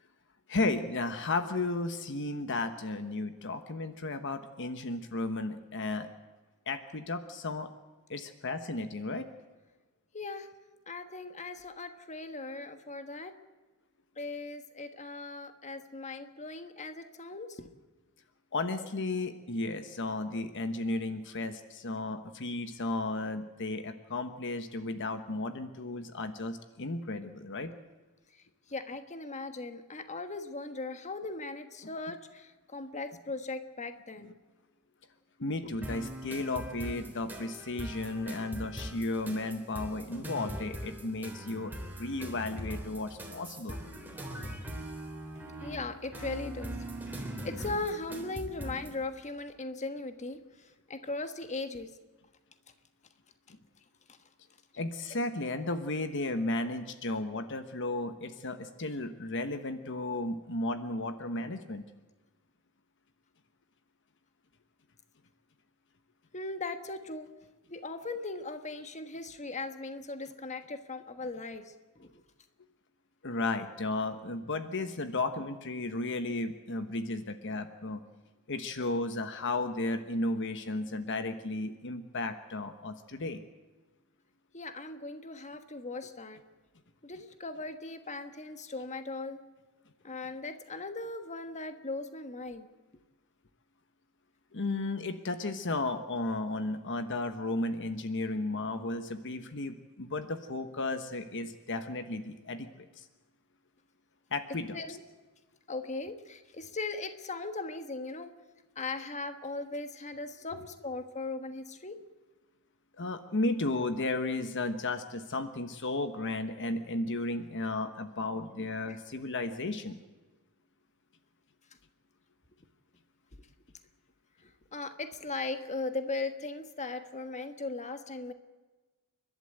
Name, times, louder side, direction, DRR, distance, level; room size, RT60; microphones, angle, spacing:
voice 1, 0.5-6.1 6.7-7.7 8.1-9.3 18.5-27.7 32.1-32.2 35.4-41.7 42.0-43.8 54.8-61.8 73.2-78.0 78.5-83.4 94.5-103.0 104.3-105.0 110.5-110.7 113.0-120.0, left 2 dB, 55° left, 9 dB, 1.2 m, -34 dB
voice 2, 10.1-10.5 10.9-13.3 14.2-17.7 28.7-34.3 45.6-46.7 47.1-51.9 66.3-67.3 67.7-72.1 84.5-86.4 87.0-89.4 90.0-92.7 104.7-105.0 105.7-108.3 108.7-112.0 124.4-128.3, left 3 dB, 30° left, 8 dB, 1.4 m, -38 dB
sound 1, 35.8-49.0, right 1 dB, 10° right, 3.4 m, -41 dB
30.0 x 12.0 x 7.8 m, 1.3 s
head